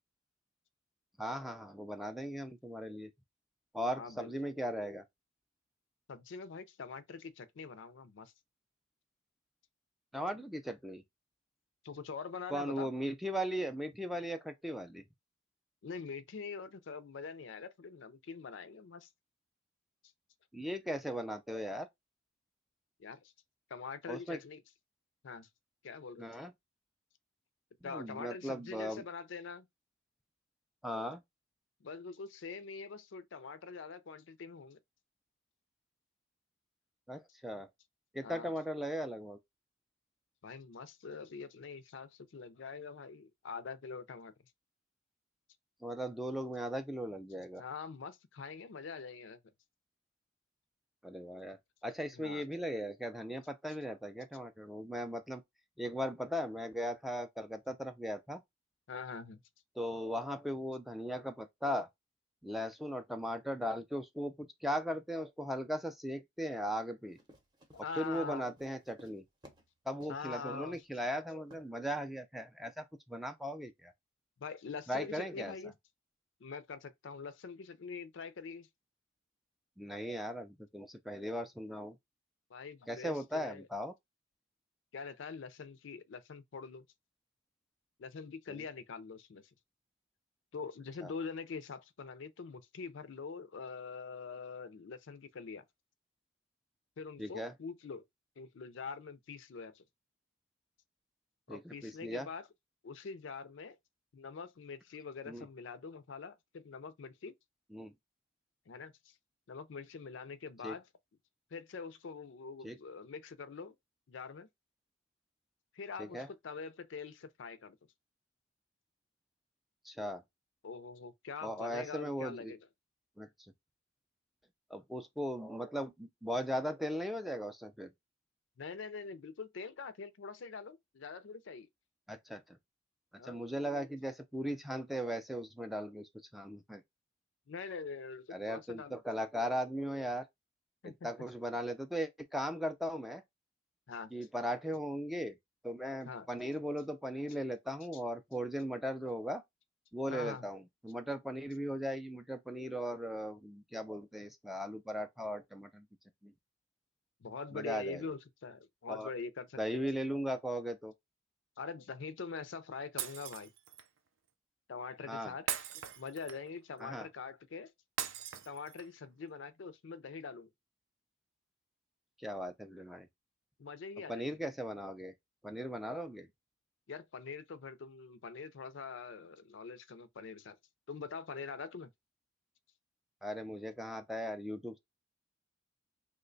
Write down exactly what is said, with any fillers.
हाँ हाँ हाँ, वो बना देंगे हम तुम्हारे लिए। और हाँ सब्जी में बिल्कुल। क्या रहेगा? सब्जी में भाई टमाटर की चटनी बनाऊंगा मस्त। टमाटर की चटनी? तो कुछ और बनाना है कौन, बता। वो मीठी वाली मीठी वाली या खट्टी वाली? नहीं मीठी नहीं, और तो मजा नहीं आएगा, थोड़ी नमकीन बनाएंगे मस्त। ये कैसे बनाते हो यार? यार टमाटर और की उसमें? चटनी। हाँ क्या बोल रहे हाँ, थे, टमाटर की मतलब सब्जी जैसे अ, बनाते हैं ना, हाँ। बस बिल्कुल सेम ही है, बस थोड़ी टमाटर ज्यादा क्वांटिटी में होंगे। अच्छा, कितना हाँ टमाटर लगेगा लगभग? भाई मस्त, अभी अपने हिसाब से तो लग जाएगा भाई आधा किलो टमाटर। मतलब दो लोग में आधा किलो लग जाएगा? हाँ मस्त खाएंगे, मजा आ जाएंगे वैसे। अरे वाह यार। अच्छा, इसमें ये हाँ भी लगेगा क्या, धनिया पत्ता भी रहता है क्या टमाटर में? वो मैं मतलब एक बार पता है, मैं गया था कलकत्ता तरफ गया था, हाँ हाँ हाँ। तो वहां पे वो धनिया का पत्ता, लहसुन और टमाटर डाल के उसको कुछ क्या करते हैं, उसको हल्का सा सेकते हैं आग पे, और हाँ फिर वो हाँ बनाते हैं चटनी। तब वो हाँ खिलाते, हाँ। उन्होंने खिलाया था, मतलब मजा आ गया था यार। ऐसा कुछ बना पाओगे क्या? भाई ट्राई लहसुन की करें चटनी क्या भाई, ऐसा? मैं कर सकता हूँ लहसुन की चटनी, ट्राई करिए। नहीं यार, अभी तो तुमसे पहली बार सुन रहा हूँ। भाई कैसे बेस्ट होता है, है। बताओ। क्या रहता है, लहसुन की, लहसुन फोड़ लो, लहसुन की हम्म, कलियां निकाल लो उसमें से। तो जैसे अच्छा। दो जने के हिसाब से बनानी है तो मुट्ठी भर लो अ, लहसुन की कलियां। फिर ठीक उनको है। कूट लो, कूट लो जार में, पीस लो या तो। और ठीक है, पीस पीसने के लिया। बाद उसी जार में नमक मिर्ची वगैरह हम्म। सब मिला दो, मसाला सिर्फ नमक मिर्ची, हम्म। है ना। नमक मिर्ची मिलाने के ठीक। बाद फिर से उसको ठीक। मिक्स कर लो जार में। फिर आप ठीक है। उसको तवे पे तेल से फ्राई कर दो। अच्छा। ओहो हो क्या और, और बनेगा ऐसे और में वो, क्या लगेगा। अच्छा, अब उसको मतलब बहुत ज्यादा तेल नहीं हो जाएगा उसमें फिर? नहीं नहीं नहीं नहीं, बिल्कुल तेल का, तेल थोड़ा सा ही डालो, ज्यादा थोड़ी चाहिए। अच्छा अच्छा। अच्छा, हाँ मुझे लगा कि जैसे पूरी छानते हैं वैसे उसमें डाल के उसको छानना है। नहीं नहीं नहीं, बिल्कुल अरे यार, थोड़ा सा तुम तो डालो। कलाकार आदमी हो यार, इतना कुछ बना लेते हो। तो एक काम करता हूँ मैं, हाँ कि पराठे होंगे तो मैं हाँ पनीर बोलो तो पनीर ले लेता हूँ, और फोर्जन मटर जो होगा वो ले हाँ लेता हाँ हूँ, तो मटर पनीर भी हो जाएगी, मटर पनीर और अ, क्या बोलते हैं इसका, आलू पराठा और टमाटर की चटनी। बहुत मजा बढ़िया, आ ये भी जाएगा। हो सकता है, बहुत और बढ़िया, ये कर सकते दही हैं। भी ले लूंगा कहोगे तो। अरे दही तो मैं ऐसा फ्राई करूंगा भाई, टमाटर के हाँ साथ मजे आ जाएंगे। हाँ टमाटर हाँ। काट के टमाटर की सब्जी बना के उसमें दही डालूंगा, क्या बात है मेरे भाई। मजे ही और आ पनीर जाएंगे। कैसे बनाओगे? पनीर बना लोगे? यार पनीर तो फिर तुम, पनीर थोड़ा सा नॉलेज कम है पनीर का। तुम बताओ, पनीर आ रहा है तुम्हें। अरे मुझे कहाँ आता है यार, यूट्यूब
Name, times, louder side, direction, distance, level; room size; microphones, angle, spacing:
voice 1, 1.2-3.1 3.7-5.0 10.1-11.0 12.5-15.0 20.5-21.9 24.1-24.4 26.2-26.5 27.8-29.0 30.8-31.2 37.1-37.7 38.1-39.4 45.8-47.6 51.0-55.4 55.8-58.4 59.8-61.9 62.4-67.2 68.0-69.2 69.9-73.9 74.9-75.5 79.8-82.0 82.9-83.9 88.5-88.6 91.0-91.1 97.2-97.5 101.5-102.3 105.3-105.5 107.7-107.9 110.6-110.7 112.6-112.8 116.0-116.3 119.8-120.2 121.4-122.5 123.2-123.3 124.7-127.9 132.1-132.6 133.2-136.8 138.3-140.2 140.8-143.2 144.1-145.4 145.6-149.4 149.9-155.9 156.2-156.3 157.5-158.0 158.9-159.1 159.6-160.9 165.1-165.3 166.8-167.1 172.2-173.1 174.1-175.1 175.4-176.3 183.2-184.8, equal, ahead, 0.3 m, -38 dB
voice 2, 3.9-4.3 6.1-8.3 11.8-12.9 15.8-19.1 23.0-23.2 23.7-24.6 25.2-25.5 25.8-26.3 27.8-29.7 31.8-34.8 38.2-38.5 40.4-44.3 47.6-49.4 52.1-52.4 58.9-59.4 67.7-68.5 70.1-70.8 74.4-75.8 76.4-78.7 82.5-83.7 84.9-86.9 88.0-89.4 90.5-95.6 97.0-98.0 98.4-99.8 101.5-102.5 102.8-103.8 104.1-107.3 108.7-109.1 109.5-110.8 111.5-113.8 114.1-114.5 115.7-117.8 120.6-122.6 128.6-131.7 133.2-133.4 137.5-139.0 140.8-141.1 143.9-144.1 146.1-146.3 150.1-150.5 157.2-159.8 161.6-163.5 164.7-165.5 166.0-167.7 168.5-170.5 173.6-174.4 176.9-180.6 180.9-181.9, left 5 dB, 75° left, 0.5 m, -44 dB
Run, 67.1-69.7 70.0-70.3 70.7-71.0 71.5-71.7, equal, 20° right, 0.7 m, -59 dB
Shatter, 163.0-163.9 165.5-166.6 168.0-169.0, right 9 dB, 90° right, 0.5 m, -40 dB
3.0 x 2.2 x 3.8 m
head